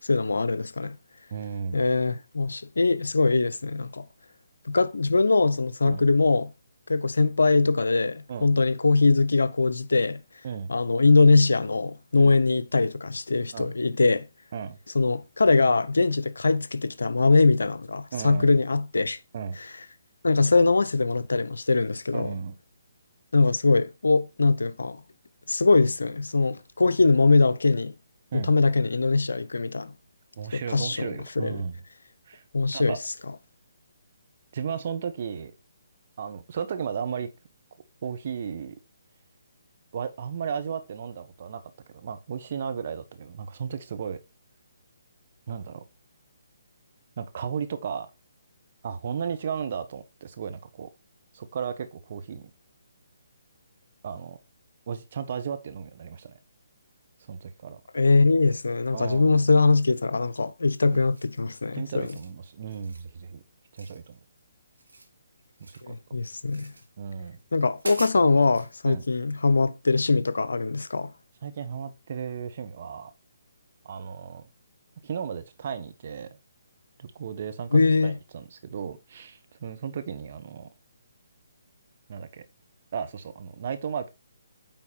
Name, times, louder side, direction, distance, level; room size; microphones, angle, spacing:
voice 1, 0.0-1.0 1.7-4.1 4.7-6.5 6.9-10.2 10.7-14.3 14.9-19.2 20.2-22.4 23.3-25.0 25.5-27.9 28.3-29.9 30.5-31.6 32.5-33.0 57.9-62.1 65.8-66.7 67.5-71.1 77.7-78.2, left 3 dB, 80° left, 0.7 m, -22 dB
voice 2, 1.3-1.8 5.8-6.0 8.3-8.5 10.4-10.7 12.2-12.4 13.5-13.7 14.5-14.8 18.1-18.6 19.3-19.6 22.1-22.6 28.3-28.5 30.4-31.8 32.3-32.4 32.7-33.0 34.5-35.5 36.2-37.3 38.0-38.7 39.9-41.6 41.9-44.2 45.5-45.8 47.2-48.1 48.8-50.9 51.3-52.5 54.0-54.4 54.9-56.3 57.3-57.8 58.9-59.4 60.9-61.0 61.7-63.4 63.8-64.2 65.6-65.9 67.0-67.4 68.8-69.1 71.4-73.1 73.8-74.5 75.0-76.3 77.0-80.7 82.1-82.4 82.9-84.1, right 7 dB, 50° right, 1.2 m, -34 dB
sound 1, 61.1-61.5 61.9-62.3 62.7-63.1 63.8-64.4 64.7-65.9 66.5-66.9 67.4-67.5 67.8-68.7, right 2 dB, 85° right, 1.7 m, -43 dB
9.0 x 4.0 x 4.2 m
figure-of-eight pair, 145°, 0 cm